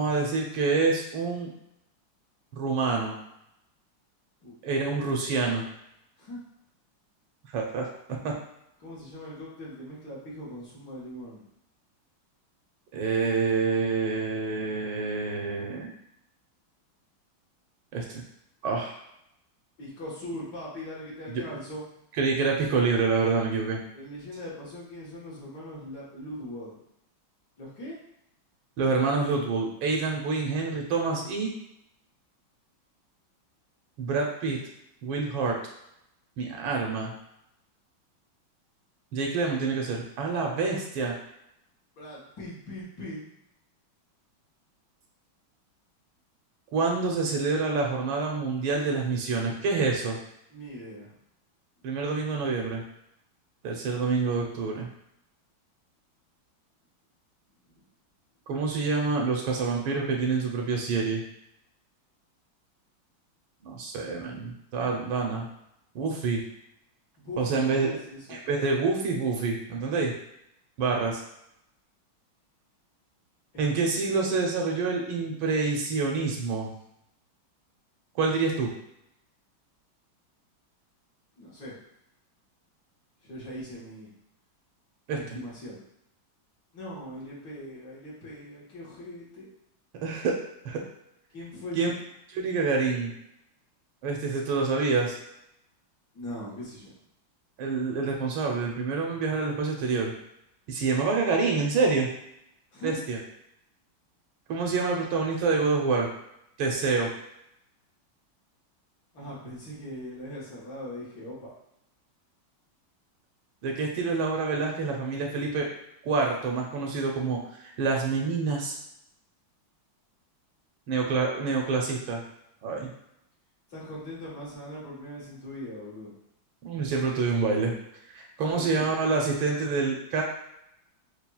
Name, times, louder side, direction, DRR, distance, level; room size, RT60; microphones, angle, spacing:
voice 1, 0.0-1.5 2.5-3.2 4.6-5.6 7.5-8.3 12.9-15.9 17.9-18.2 18.6-19.0 21.3-21.4 22.2-23.8 28.8-31.5 34.0-34.6 35.0-35.6 36.4-37.1 39.1-41.2 46.7-50.2 51.8-52.8 53.6-54.9 58.5-61.2 63.6-65.5 65.9-66.4 67.4-67.9 68.3-70.1 70.8-71.2 73.6-76.7 78.1-78.7 85.1-85.4 90.0-90.4 90.6-90.9 91.7-91.9 92.4-93.1 94.0-95.2 97.6-100.1 100.7-102.1 102.8-103.2 104.5-106.1 106.6-107.1 113.6-115.7 116.0-118.8 120.9-122.2 122.6-122.9 126.6-127.7 128.1-130.2, right 4 dB, 80° right, 0 dB, 1.5 m, -27 dB
voice 2, 8.8-11.4 19.8-21.9 23.9-26.8 27.6-28.0 42.0-43.2 50.5-51.1 67.2-68.4 73.5-74.0 81.4-81.8 83.2-84.1 85.1-85.8 86.7-89.5 91.3-91.9 96.1-96.9 102.7-103.0 109.1-111.5 123.7-126.1 128.4-128.9, left 1 dB, 55° left, -7 dB, 1.7 m, -40 dB
6.9 x 2.3 x 2.3 m, 0.79 s
omnidirectional pair, 2.2 m